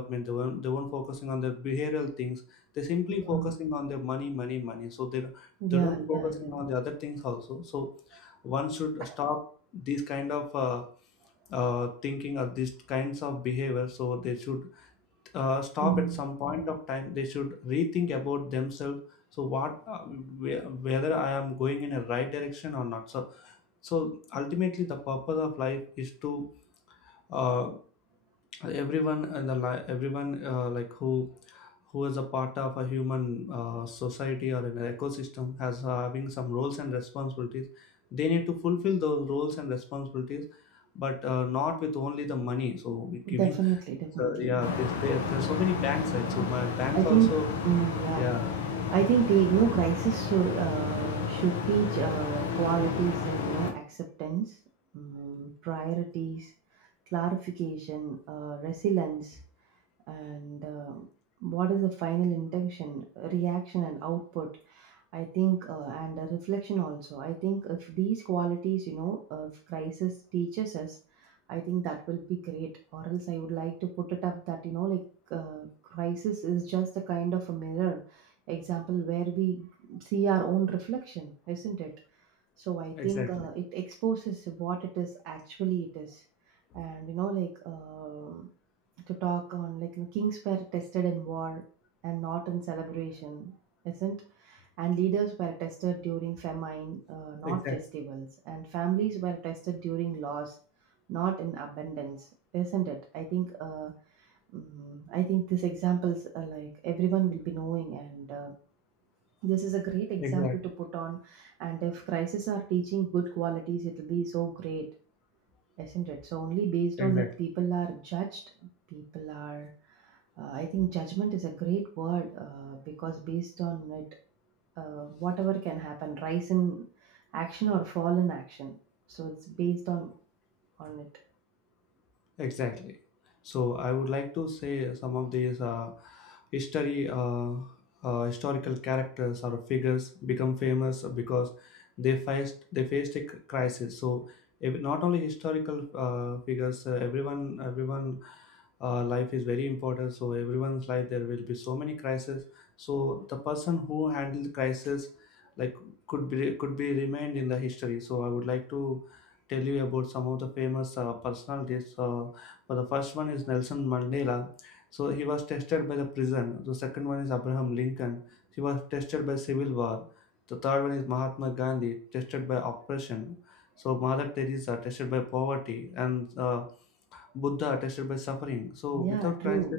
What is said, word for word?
mean they weren't, they weren't focusing on their behavioral things. They simply focusing on their money, money, money. So they they Yeah, don't yeah, focusing on the other things also. So one should stop these kind of uh, uh, thinking of these kinds of behavior. So they should uh, stop at some point of time. They should rethink about themselves. So what uh, whe- whether I am going in a right direction or not. So so ultimately the purpose of life is to uh, everyone and the li- everyone uh, like who who is a part of a human uh, society or an ecosystem has uh, having some roles and responsibilities. They need to fulfill those roles and responsibilities, but uh, not with only the money. So we giving definitely, uh, definitely. yeah, there's, there, there's so many banks, right? So my I banks think, also, mm, yeah, yeah. I think the new crisis should uh, should teach uh, qualities in you know acceptance, mm, priorities, clarification, uh, resilience, and um what is the final intention, reaction, and output. I think, uh, and a reflection also. I think if these qualities, you know, of crisis teaches us, I think that will be great. Or else, I would like to put it up that you know, like uh, crisis is just a kind of a mirror example where we see our own reflection, isn't it? So I think Exactly. uh, it exposes what it is actually it is, and you know, like um to talk on like you know, kings were tested in war and not in celebration, isn't? And leaders were tested during famine, uh, not Exactly. festivals, and families were tested during loss, not in abundance, isn't it? I think. Uh, mm, I think these examples are like everyone will be knowing, and uh, this is a great example to Exactly. put on. And if crises are teaching good qualities, it will be so great, isn't it? So only based on it, Exactly. people are judged. People are. Uh, I think judgment is a great word uh, because based on it, uh, whatever can happen, rise in action or fall in action. So it's based on on it. Exactly. So I would like to say some of these uh, history, uh, uh, historical characters or figures become famous because they faced they faced a crisis. So if, not only historical uh, figures, uh, everyone everyone uh, life is very important. So everyone's life there will be so many crises. So the person who handled crisis like could be could be remained in the history. So I would like to tell you about some of the famous uh, personalities. Uh, but the first one is Nelson Mandela. So he was tested by the prison. The second one is Abraham Lincoln. He was tested by civil war. The third one is Mahatma Gandhi, tested by oppression. So Mother Teresa, tested by poverty, and uh, Buddha, tested by suffering. So Yeah, without crisis, true.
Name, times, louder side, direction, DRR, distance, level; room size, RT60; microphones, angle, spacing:
voice 1, 0.0-2.4 2.7-9.4 9.7-10.9 11.5-14.9 15.3-19.0 19.4-23.5 23.8-26.5 27.1-27.8 28.6-40.4 40.9-43.5 44.2-47.5 48.1-48.6 83.0-83.3 97.4-97.8 110.2-110.6 117.0-117.3 132.4-132.9 133.4-137.7 138.0-144.2 144.6-148.5 148.8-155.1 155.6-159.2 159.5-168.2 168.6-170.0 170.5-173.4 173.8-176.6 177.1-179.7, left 5 dB, 40° left, 5 dB, 0.7 m, -31 dB
voice 2, 5.6-6.6 15.8-16.2 43.3-44.6 46.1-46.5 46.9-47.3 47.6-48.2 48.9-54.6 54.9-56.5 57.1-59.4 60.1-61.0 61.4-75.0 75.3-81.9 82.6-86.2 86.7-88.5 89.1-91.6 92.0-93.5 93.8-100.6 101.1-102.3 102.5-103.9 104.5-108.5 109.4-110.5 110.8-114.9 115.8-118.4 118.9-124.0 124.8-128.7 129.1-130.1 130.8-131.1 178.9-179.7, right 9 dB, 55° right, 2 dB, 0.5 m, -31 dB
sound 1, 44.6-53.7, left 6 dB, 90° left, 0.5 m, -32 dB
2.8 x 2.6 x 2.9 m, 0.43 s
supercardioid pair, 130°, 0 cm